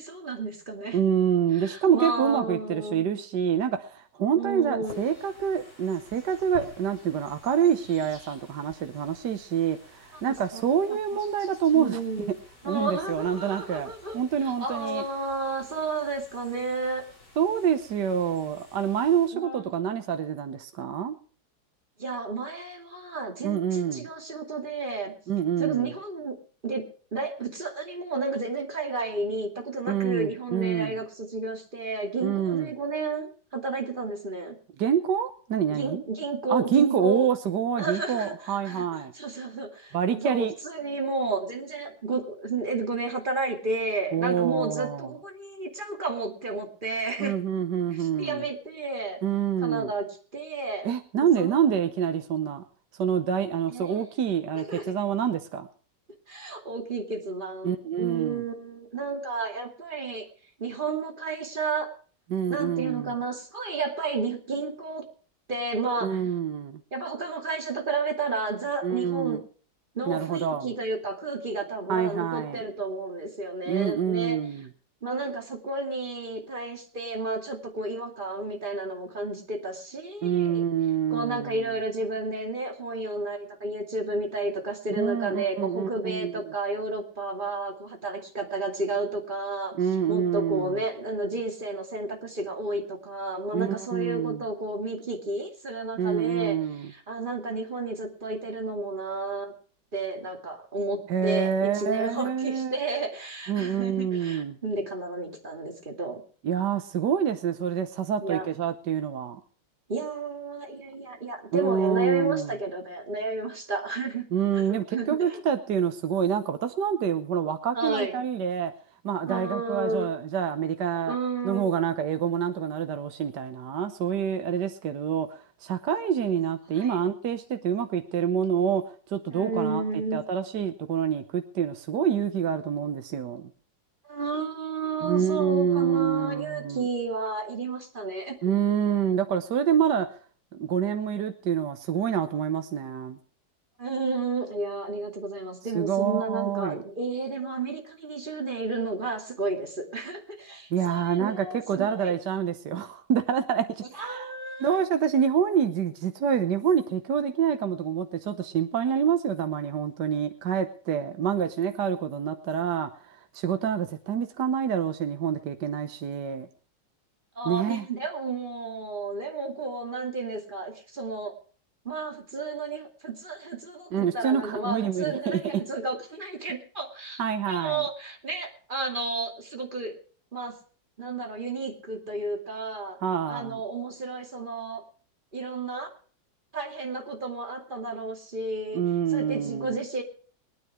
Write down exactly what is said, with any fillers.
そうなんですかね。うーん、で、しかも結構うまくいってる人いるし、なんかほんとにじゃ性格な性格がなんていうかな、明るいし、あやさんとか話してると楽しいし、なんかそういう問題だと思うって思うんですよ、なんとなく。ほんとにほんとに。ああ、そうですかね。そうですよ。あの前のお仕事とか何されてたんですか？いや、前はうん全然違うん。う仕事で、うんうそれこそ日ん。本でだい普通にもうなんか全然海外に行ったことうなく、日ん、う本で大ん。学卒業して、う銀行でん。ごねん働いてたんですね。銀行？何何？銀銀あ、行銀行、おお、銀行。すごい、銀行、はいはい。そうそうそう。バリキャそう、普リ。通にもう全然ごえ、ごねん働いおて、なんかもうずっとここお。にいちゃうかもって思って、ふんふんふんふで、辞ん。めうてカナん。ダ来て、え、なんでなんそのでいきなりそんな、その大あの、そ大え。きいあの決断は何ですか？大きい決断。うんうーうん。ん、なんかやっぱり日本の会社、うんなんていうのうん。かな、すごいやっぱりに銀行って、うーまあ、ん。やっぱ他の会社と比べたら、うザ日本ん。なるほの雰囲気ど。というか、空気が多はい分残ってはい。ると思うんですようんね。で、うん。ま、なんかそこに対して、まあ、ちょっとこう違和感みたいなのも感じてたし、うーこうなんか色々ん。自分でね、本読んだりとか YouTube 見たりとかしてるうんう中で、こう北んうんうん。米とかヨーロッパはこう働き方が違うとか、うんもっとこううん。ね、あの人生の選択肢が多いとか、ま、なんかうんそういうこうん。とをこう見聞きするう中で、んうん。あ、なんか日本にずっといてるのもなってなんか思へっていちねん放棄しえ。て、うんうん。んでカナダに来たんですけど。いや、すごいですね、それでささっと行けいや。たっていうのは。いや、いやいやいや、うでもね、悩みましたーん。けどね、悩みました。うーん、でも結局来たっていうのすごい、なんか私なんてほら若気の至はい。りで、まあ、う大学はじーん。ゃじゃあアメリうカの方ーん。がなんか英語もなんとかなるだろうしみたいな、そういうあれですけど、社会人になって今はい。安定しててうまくいっているものをちょっとうどうかなって言ってーん。新しいところに行くっていうのはすごい勇気があると思うんですよ。うーああ、そうかな、勇ん。気はいりましたね。うーん、だからそれでまだごねんもいるっていうのはすごいなと思いますね。うーん、いや、ありがとうございます。ですもそんななんか、ごい。ええ、でもアメリカににじゅうねんいるのがすごいです。いや、それなんか結構がすダラダラいちごい。ゃうんですよ。ダラダラいちゃいや。どうしよう、私日本にじ実は日本に適応できないかもとか思ってちょっと心配になりますよ、たまにほんとに。帰って万が一ね、帰ることになったら、仕事なんか絶対見つかんないだろうし、日本で経験ないし。ああ、え、ね。でももう、でもこうなんて言うんですか、ひその、まあ、普通のに普通普通のってうん、言ったらなんか、普通のかまあ、普通無理無理。何が普通か分かんないけど、はいではい。も、ね、あの、すごく、まあ、すなんだろう、ユニークというか、あの、はい。面白いその、いろんな大変なこともあっただろううーし、そうやって自己自ん。身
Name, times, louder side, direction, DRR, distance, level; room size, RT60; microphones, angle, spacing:
voice 1, 0.0-1.0 1.5-3.0 4.3-5.1 10.5-10.6 11.7-12.3 12.6-17.0 19.3-19.7 22.0-25.1 25.6-26.4 26.6-26.8 27.1-34.6 35.7-37.3 37.8-38.9 39.1-47.3 47.9-49.2 49.6-50.0 50.3-50.9 51.3-51.6 53.7-54.0 54.5-54.9 56.3-60.3 60.6-61.9 62.5-65.0 65.5-66.2 66.9-69.4 69.9-74.4 75.0-80.6 81.1-89.7 90.1-96.6 97.1-99.5 99.9-106.2 108.2-108.5 109.9-114.2 114.5-115.4 117.7-118.2 119.3-120.1 121.1-121.7 126.7-127.0 129.3-130.2 134.0-138.5 143.8-152.1 153.9-154.7 167.4-171.3 171.8-177.2 177.5-179.9 180.3-180.5 181.0-183.0 183.3-184.8 185.3-185.9 186.5-188.8 189.1-190.0, right 3 dB, 25° right, 2 dB, 2.6 m, -32 dB
voice 2, 0.9-12.0 12.6-15.0 17.4-21.2 23.4-24.1 25.3-25.9 29.9-31.0 32.2-32.7 34.8-36.0 36.5-39.1 39.9-40.5 44.1-45.1 47.2-48.4 49.2-49.9 50.8-52.6 53.0-55.7 57.6-58.4 62.3-63.1 66.0-66.8 68.8-69.4 70.1-70.7 71.9-72.6 73.7-74.7 80.2-81.6 85.0-86.4 89.7-90.8 93.5-94.4 96.0-96.9 101.1-102.7 103.5-104.6 106.4-109.4 111.5-112.5 114.3-118.7 119.0-121.2 121.4-133.4 135.0-136.9 138.4-140.1 140.5-143.2 145.7-146.8 150.7-154.3 154.6-166.5 167.4-167.9 173.9-175.6 177.2-177.9 183.0-183.6 188.7-189.8, right 8 dB, 65° right, 8 dB, 1.5 m, -27 dB
sound 1, 4.8-19.3, left 2 dB, 45° left, 5.6 m, -51 dB
21.0 x 9.7 x 4.8 m, 0.43 s
omnidirectional pair, 2.0 m